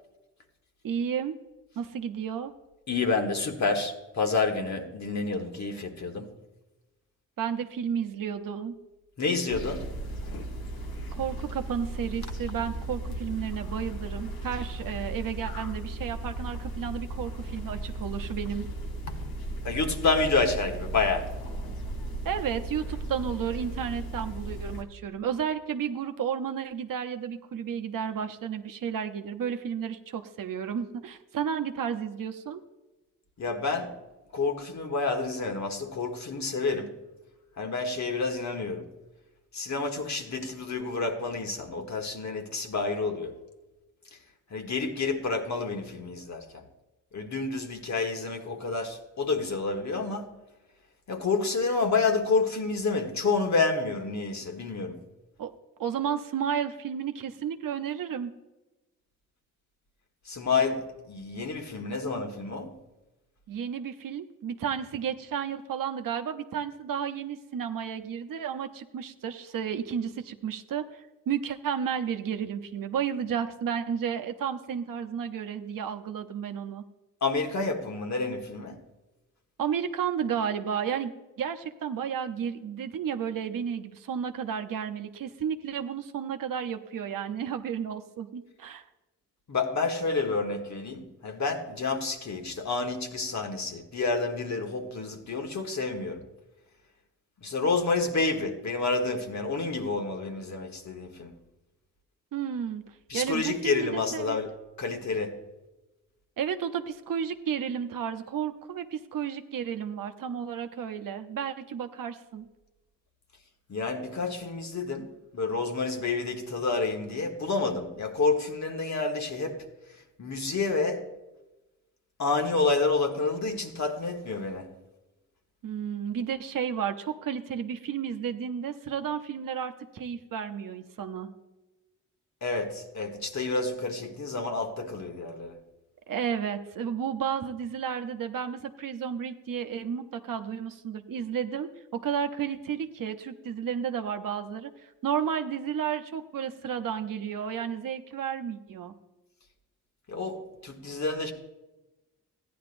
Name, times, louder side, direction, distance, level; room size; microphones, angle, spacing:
voice 1, 0.8-1.4 1.8-2.5 7.4-8.7 11.1-18.7 22.2-32.6 55.4-55.5 55.8-58.3 63.5-76.8 79.6-88.8 102.3-102.8 103.1-104.4 106.4-112.5 125.6-131.3 136.1-148.9, right 8 dB, 70° right, 0.8 m, -32 dB
voice 2, 2.9-6.3 9.2-9.9 10.2-10.5 19.6-21.3 33.4-34.0 34.3-36.9 37.6-38.9 39.5-43.4 44.1-44.2 44.5-46.6 47.1-50.3 51.1-55.0 60.2-62.8 77.2-78.8 89.5-96.2 97.4-101.4 103.1-104.5 104.8-105.4 113.7-115.1 115.3-119.7 120.2-121.1 122.2-124.7 132.4-135.6 150.1-151.3, left 3 dB, 55° left, 1.4 m, -29 dB
sound 1, 9.5-24.8, right 1 dB, 90° left, 1.1 m, -36 dB
14.5 x 10.0 x 2.6 m
cardioid pair, 65°, 34 cm